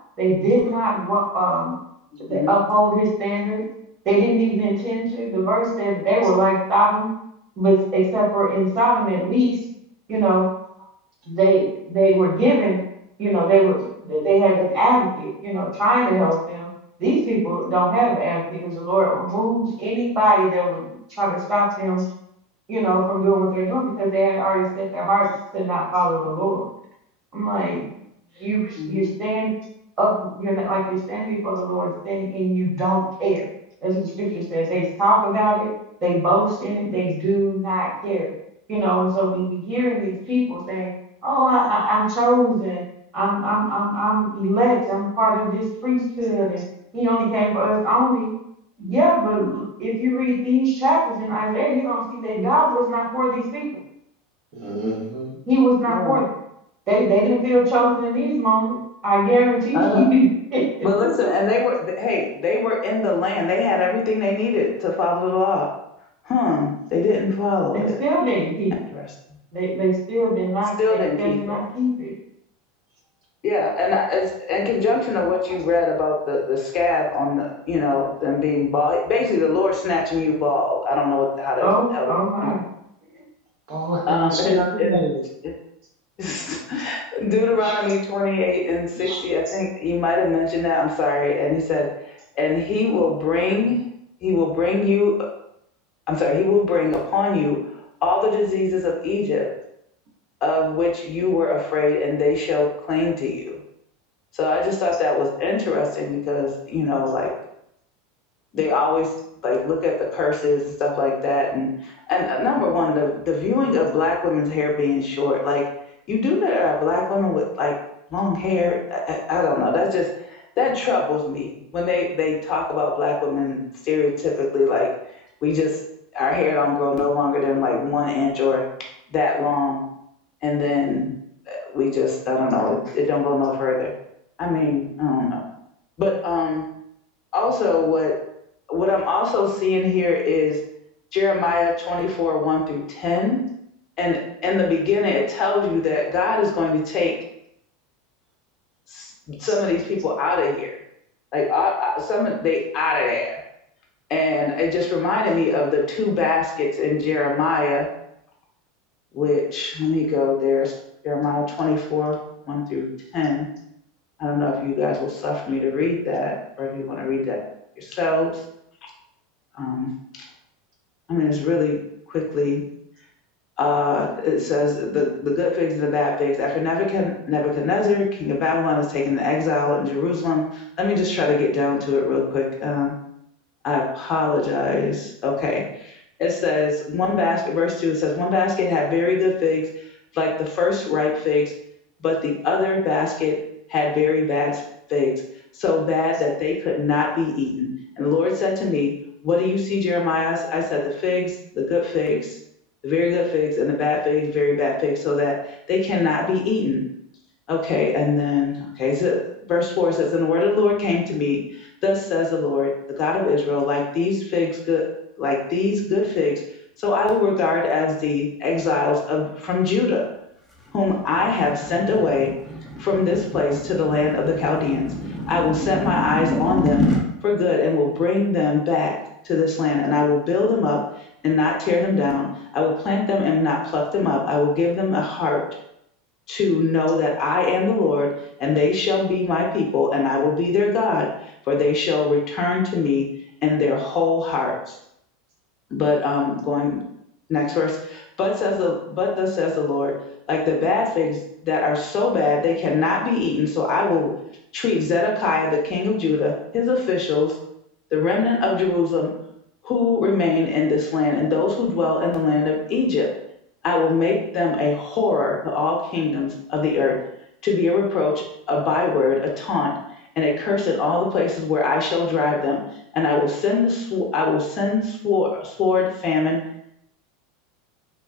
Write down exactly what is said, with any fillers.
They did not wa- um they uphold his standard. They didn't even intend to. The verse says they were like Sodom, but except for in Sodom, at least, you know, they they were given, you know, they were they they had an advocate, you know, trying to help them. These people don't have an advocate because the Lord removed anybody that would try to stop them, you know, from doing what they're doing because they had already set their hearts to not follow the Lord. I'm like, you you stand up, you're not like you're standing before the Lord thing and you don't care. That's what the scripture says. They talk about it, they boast in it, they do not care. You know, and so when we hear these people saying, "Oh, I, I, I'm chosen, I'm I'm I'm I'm elect, I'm part of this priesthood, and He only came for us only," yeah, but if you read these chapters in Isaiah, you're gonna see that God was not for these people. Mm-hmm. He was not Yeah. for them. They they didn't feel chosen in these moments. I guarantee I know. you. But listen, and they were, hey, they were in the land. They had everything they needed to follow the law. Hmm. They didn't follow They it. still didn't keep it. Interesting. They they still did not. Still they, didn't they keep did it. not keep it. Yeah, and I- it's in conjunction of what you read about the, the scab on the, you know, them being bald. Basically, the Lord snatching you bald. I don't know what, how to. Oh, how to, oh my. Oh, um, it, it, it, Deuteronomy twenty-eight and sixty. I think you might have mentioned that. I'm sorry. And he said, and he will bring, he will bring you. I'm sorry. He will bring upon you all the diseases of Egypt, of which you were afraid, and they shall cling to you. So I just thought that was interesting because, you know, like they always like look at the curses and stuff like that. And, and uh, number one, the, the viewing of black women's hair being short, like you do that at black women with like long hair. I, I don't know. That's just, that troubles me when they, they talk about black women stereotypically, like we just, our hair don't grow no longer than like one inch or that long. And then we just, I don't know, it, it don't go no further. I mean, I don't know. But um, also what what I'm also seeing here is Jeremiah twenty-four, one through ten. And in the beginning, it tells you that God is going to take some of these people out of here. Like uh, some of they out of there. And it just reminded me of the two baskets in Jeremiah, which, let me go, there's Jeremiah twenty-four, one through ten. I don't know if you guys will suffer me to read that, or if you want to read that yourselves. Um, I mean, it's really quickly, uh, it says, the, the good figs and the bad figs. After Nebuchadnezzar, king of Babylon, is taken to exile in Jerusalem. Let me just try to get down to it real quick. Um, I apologize. Okay. It says, one basket, verse two, it says, one basket had very good figs, like the first ripe figs, but the other basket had very bad figs, so bad that they could not be eaten. And the Lord said to me, what do you see, Jeremiah? I said, the figs, the good figs, the very good figs, and the bad figs, very bad figs, so that they cannot be eaten. Okay, and then, okay, so verse four says, and the word of the Lord came to me, thus says the Lord, the God of Israel, like these figs good, like these good figs, so I will regard as the exiles of, from Judah, whom I have sent away from this place to the land of the Chaldeans. I will set my eyes on them for good and will bring them back to this land, and I will build them up and not tear them down. I will plant them and not pluck them up. I will give them a heart to know that I am the Lord, and they shall be my people, and I will be their God, for they shall return to me in their whole hearts. But um, going next verse, but says the, but thus says the Lord, like the bad figs that are so bad they cannot be eaten, so I will treat Zedekiah, the king of Judah, his officials, the remnant of Jerusalem, who remain in this land, and those who dwell in the land of Egypt. I will make them a horror to all kingdoms of the earth, to be a reproach, a byword, a taunt, and a curse in all the places where I shall drive them. And I will send the sw- I will send sword, sword, famine,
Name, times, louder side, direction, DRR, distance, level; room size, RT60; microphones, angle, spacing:
voice 1, 0.2-1.7 2.2-3.6 4.0-7.1 7.6-9.6 10.1-10.5 11.3-12.8 13.2-16.7 17.0-20.8 21.1-22.0 22.7-26.7 27.3-28.0 28.4-29.5 30.0-33.5 33.8-35.7 36.0-38.3 38.7-40.9 41.2-42.8 43.1-46.6 46.9-48.3 48.8-53.7 55.3-56.3 56.9-58.8 59.0-61.1 67.7-68.7 69.5-72.1 81.6-82.6 83.1-83.2, right 1 dB, 35° right, -6 dB, 1.4 m, -21 dB
voice 2, 2.1-2.6 28.8-29.1 55.9-56.2 59.7-60.0 60.8-65.7 66.3-68.0 68.9-69.1 70.8-71.6 73.4-82.1 82.4-82.5 84.1-85.1 85.4-85.5 86.2-93.8 94.2-95.1 96.1-97.6 98.0-99.5 100.4-103.6 104.3-107.3 108.5-109.1 109.4-115.6 116.1-117.7 118.1-124.9 125.4-125.8 126.1-128.6 129.1-129.8 130.4-131.1 131.5-133.9 134.4-135.4 136.0-136.6 137.3-138.1 138.7-140.6 141.1-143.4 144.0-147.1 148.9-150.7 151.3-153.4 154.1-157.9 159.1-160.7 161.0-162.2 162.5-162.9 163.1-163.5 164.2-166.3 166.6-167.4 167.8-168.4 169.5-169.9 171.1-171.8 172.1-172.6 173.6-183.0 183.6-189.6 190.1-191.5 192.0-193.3 193.7-194.6 194.9-195.1 195.6-197.7 198.0-198.9 199.2-202.4 202.8-205.3 205.7-206.8 207.5-209.2 209.5-212.7 213.0-214.9 215.2-216.4 216.8-220.0 220.7-222.3 222.8-224.9 225.3-226.9 227.2-228.9 229.2-230.8 231.2-232.3 232.5-235.4 236.3-238.1 238.4-241.1 241.5-243.1 243.4-244.8 245.7-246.8 247.3-249.9 250.3-254.1 254.5-257.4 257.9-259.1 259.6-263.1 263.6-267.0 267.4-269.7 270.2-272.6 272.9-276.4, left 4 dB, 40° left, 0 dB, 0.6 m, -22 dB
voice 3, 54.6-55.3 83.7-85.1 89.1-89.2, right 2 dB, 60° right, -1 dB, 0.7 m, -25 dB
sound 1, 220.6-227.0, left 1 dB, 5° right, 0.5 m, -27 dB
3.3 x 2.3 x 2.3 m, 0.75 s
supercardioid pair, 130°, 0 cm